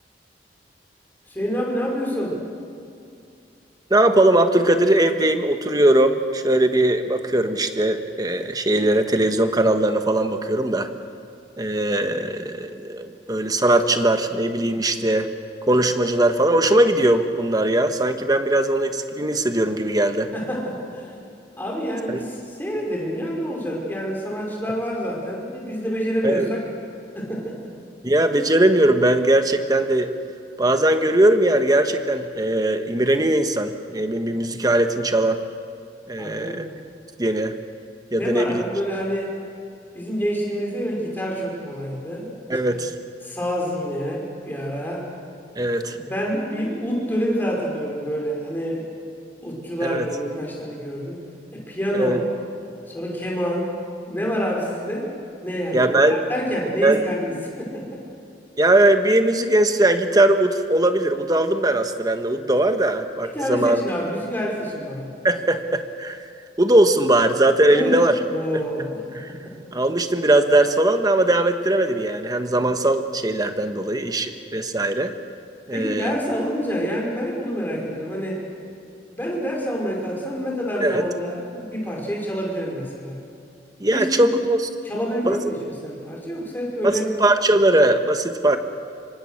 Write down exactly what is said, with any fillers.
Hüseyin abi ne yapıyorsun? Ne yapalım Abdülkadir? Evdeyim, oturuyorum. Şöyle bir bakıyorum işte e, şeylere, televizyon kanallarına falan bakıyorum da e, öyle sanatçılar, ne bileyim işte konuşmacılar falan. Hoşuma gidiyor bunlar ya. Sanki ben biraz onun eksikliğini hissediyorum gibi geldi. Abi yani Sen? seyredelim ya ne olacak? Yani sanatçılar var zaten. Biz de Evet. beceremiyorsak. Ya beceremiyorum ben gerçekten de bazen görüyorum yani gerçekten e, imreniyor insan. Ne bileyim bir müzik aletini çalan e, Aynen. diyene ya da Değil mi ne bileyim. artık böyle hani bizim gençliğimizde böyle gitar çok modaydı. Evet, Saz yine bir ara. evet, Ben bir ut dönemi de hatırlıyorum böyle hani utçular evet, böyle kaç tane gördüm. E, piyano, evet. sonra keman. Ne var abi sizde? Ne Ya yani? ben Derken ne ben isterdiniz? ya bir müzik enstrümanı gitar ud olabilir. Ud aldım ben aslında. Bende ud da var da Bir vakti tane seçin zaman. abi. Müzik aleti seçin bana. Ud olsun bari. Zaten elimde var. Oo. Almıştım biraz ders falan da ama devam ettiremedim yani. Hem zamansal şeylerden dolayı iş vesaire. Peki Ee, ders alınca yani ben hep bunu merak ediyorum. Hani ben ders almaya kalksam ne kadar evet. zamanda bir parçayı çalabilirim mesela. Ya Hiç çok çalabilir basit, misin şimdi sen bir parça yoksa hep basit böyle parçalara, basit par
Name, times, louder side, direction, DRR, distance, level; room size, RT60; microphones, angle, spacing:
voice 1, 1.3-2.4 20.3-21.2 21.6-26.6 27.1-27.6 36.2-36.7 38.2-39.4 39.9-42.3 42.7-42.8 43.2-45.0 45.9-48.9 49.4-51.2 51.5-52.1 52.9-53.8 54.1-55.1 55.4-58.0 63.3-65.1 67.7-68.0 68.2-69.5 75.7-78.4 79.1-83.2 83.9-84.3 84.8-87.1, equal, 10° left, -2 dB, 5.4 m, -27 dB
voice 2, 3.9-10.9 11.6-15.3 15.7-20.3 22.1-22.2 26.2-26.5 28.0-30.1 30.6-35.4 36.1-36.6 37.2-37.6 38.1-38.6 42.5-42.9 45.6-46.0 49.8-50.0 51.9-52.2 55.7-56.2 56.8-57.0 58.6-63.8 65.2-66.2 66.6-68.1 69.1-69.3 69.7-75.1 75.7-76.2 80.8-81.0 83.8-84.6 85.3-85.4 86.8-88.6, right 1 dB, 20° right, 7 dB, 1.2 m, -20 dB
26.0 x 24.0 x 6.6 m, 2.5 s
head